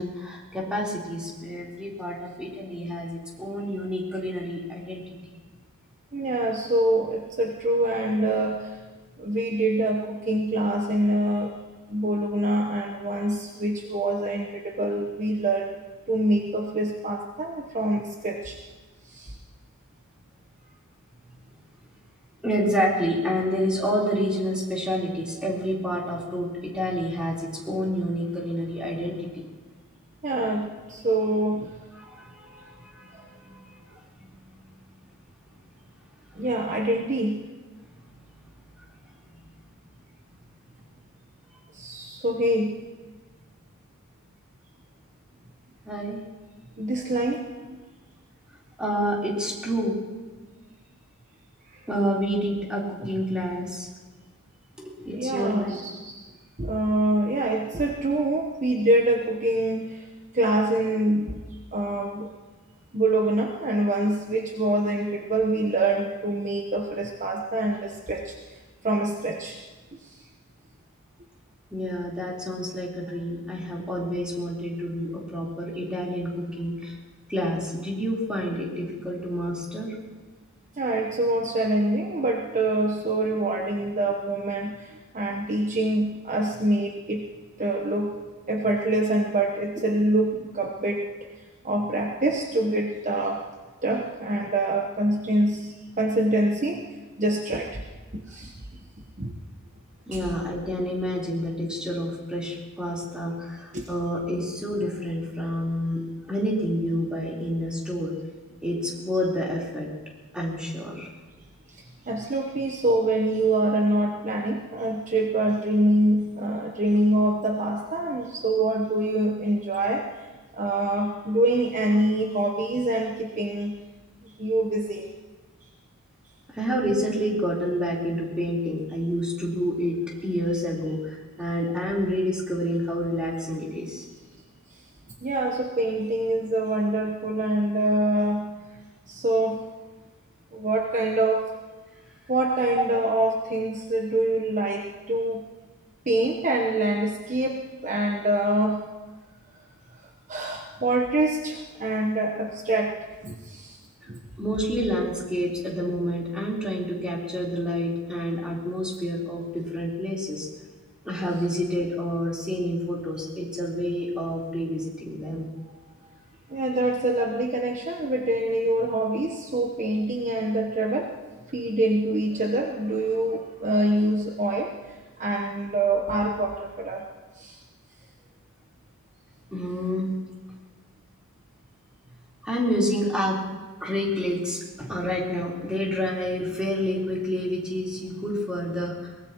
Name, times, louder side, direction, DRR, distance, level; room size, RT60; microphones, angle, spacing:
voice 1, 0.0-5.4 22.4-29.4 31.9-33.8 36.4-36.5 45.8-46.2 48.8-49.9 51.9-53.9 54.8-55.8 71.7-77.0 77.3-79.9 100.1-106.0 106.3-108.1 108.6-109.9 110.3-111.1 126.5-134.0 154.0-154.1 154.4-160.5 161.0-165.5 167.2-167.3 179.5-180.1 182.4-183.4 183.8-189.1, equal, 5° right, -5 dB, 4.0 m, -28 dB
voice 2, 6.1-8.8 9.2-11.5 11.9-15.8 16.1-18.6 19.0-19.3 30.2-31.8 33.1-33.2 36.3-37.5 41.7-42.8 46.8-47.8 51.7-51.9 55.1-56.2 56.6-60.1 60.3-62.3 62.9-68.6 68.8-69.6 69.9-70.2 80.8-87.2 87.6-88.2 88.5-91.1 91.4-93.4 93.8-96.8 97.2-97.8 98.1-98.5 99.2-99.3 100.1-100.3 103.7-103.9 111.7-120.3 120.5-123.8 124.2-125.1 125.6-125.7 134.7-134.8 135.2-138.6 139.1-139.6 140.5-141.5 142.3-145.4 146.1-148.9 149.9-150.0 150.3-153.8 154.1-154.2 166.5-171.1 171.5-177.0 177.4-177.6, right 1 dB, 35° right, 1 dB, 1.1 m, -25 dB
22.5 x 20.0 x 3.1 m, 1.3 s
head